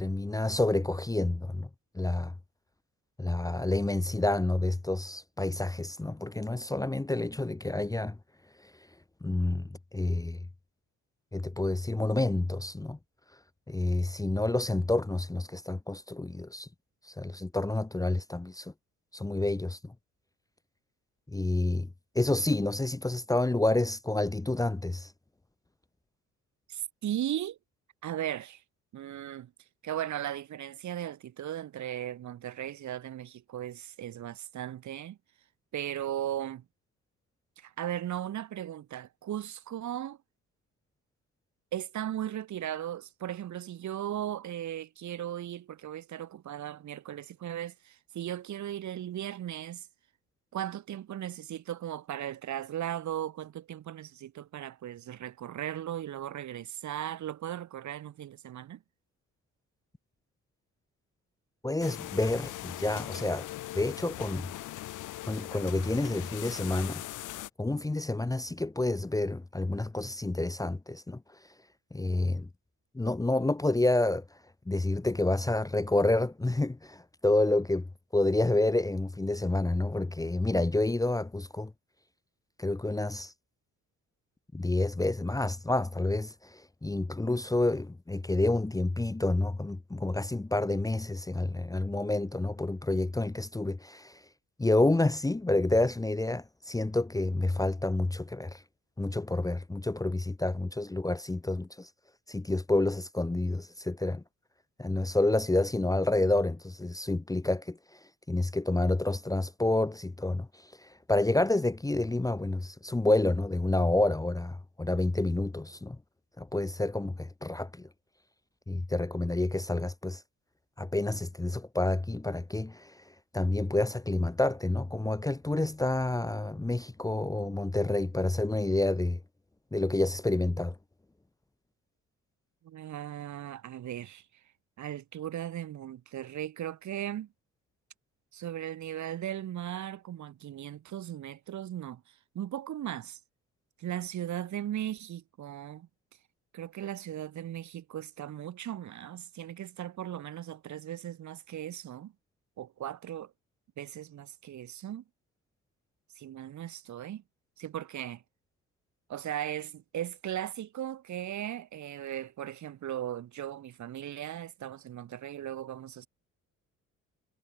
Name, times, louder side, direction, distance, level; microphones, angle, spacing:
voice 1, 0.0-1.7 1.9-2.3 3.2-8.2 9.2-10.4 11.3-13.0 13.7-16.7 17.1-18.7 19.1-19.9 21.3-21.9 22.1-25.1 61.6-63.5 63.7-64.5 65.3-67.0 67.6-71.2 71.9-72.5 72.9-74.2 74.7-77.9 78.1-81.7 82.6-83.3 84.5-94.2 94.6-98.6 99.0-101.9 102.3-104.2 104.8-108.0 108.3-116.0 116.4-117.9 118.7-120.2 120.8-123.0 123.3-129.2 129.7-130.7, left 2 dB, 10° left, 1.0 m, -29 dB
voice 2, 26.7-27.6 28.0-28.6 28.9-29.5 29.8-35.2 35.7-36.6 37.6-40.2 41.7-49.9 50.5-58.8 132.6-134.2 134.8-137.3 138.3-142.0 142.4-143.2 143.8-145.9 146.5-152.1 152.6-153.3 153.8-155.0 156.2-157.2 157.6-158.2 159.1-166.1, right 11 dB, 70° right, 3.6 m, -37 dB
sound 1, 61.8-67.5, left 15 dB, 80° left, 2.1 m, -40 dB
cardioid pair, 90°, 30 cm